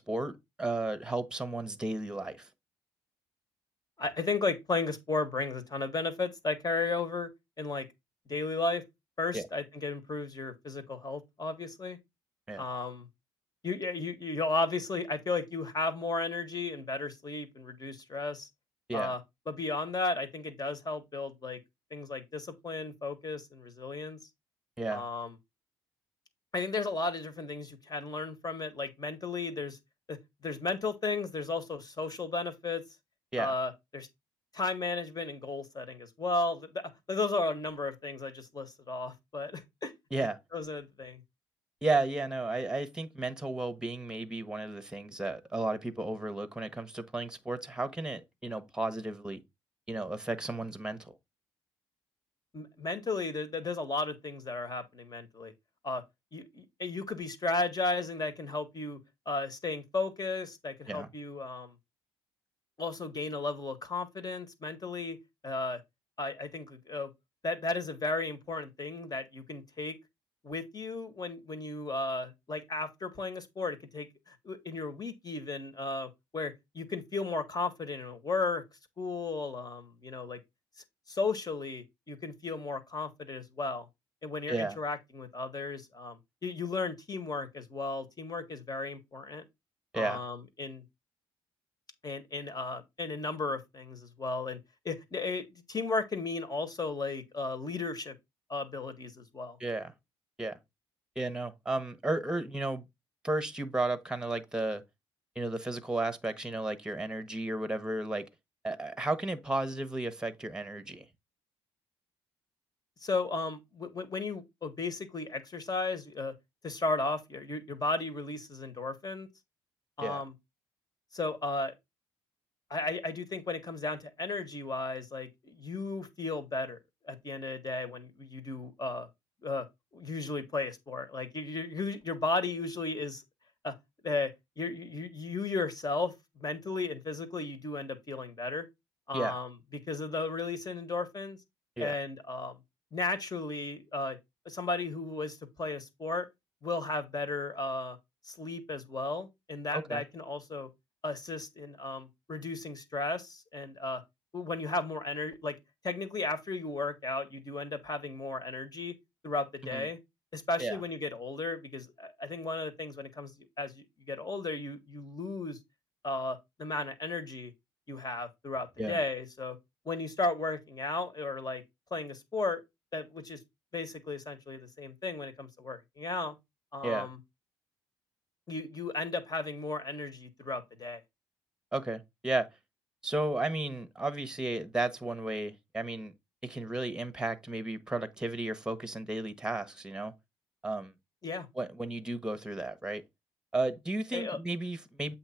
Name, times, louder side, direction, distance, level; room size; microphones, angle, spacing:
voice 1, 0.0-2.5 9.3-9.4 12.5-12.6 18.9-19.1 24.8-25.1 33.3-33.5 40.1-40.4 41.8-49.4 49.9-51.1 60.9-61.1 84.5-84.8 89.9-90.2 99.6-99.9 100.4-100.6 101.1-102.8 103.2-104.8 105.3-108.3 108.6-111.0 120.0-120.2 139.1-139.4 141.8-141.9 149.7-150.0 159.7-159.8 160.6-160.8 168.8-169.0 176.8-177.1 181.7-182.5 183.0-186.1 186.4-190.1 190.6-190.9 191.6-193.0 193.5-195.1, right 2 dB, 5° right, 1.2 m, -33 dB
voice 2, 4.0-7.3 7.6-7.9 8.3-8.8 9.2-12.0 12.6-13.1 13.6-18.5 18.9-19.2 19.5-21.6 21.9-24.2 24.9-25.3 26.5-29.8 30.1-30.2 30.4-32.8 33.4-34.1 34.5-36.8 37.1-39.9 40.5-41.2 52.5-55.5 55.8-56.0 56.3-59.0 59.2-61.7 62.8-65.2 65.4-65.8 66.2-67.1 67.4-70.0 70.4-78.6 79.0-80.4 81.1-83.9 84.2-89.4 89.9-90.8 92.0-94.6 94.8-98.1 98.5-99.6 113.0-116.3 116.6-119.3 120.0-120.3 121.1-121.7 122.7-126.8 127.1-129.1 129.4-129.6 129.9-133.2 133.6-133.7 134.0-134.3 134.6-138.7 139.1-141.4 141.8-142.6 142.9-144.2 144.4-146.3 146.6-148.0 148.2-150.7 151.0-154.0 154.3-155.5 155.8-158.9 159.2-160.0 160.3-165.6 166.0-167.5 167.9-169.6 169.8-171.6 171.9-172.6 172.9-173.4 173.7-176.3 176.7-177.2 178.5-181.0 191.2-191.5 194.1-194.4, left 3 dB, 35° left, 1.7 m, -35 dB
7.8 x 2.8 x 5.8 m
hypercardioid pair, 55°, 11 cm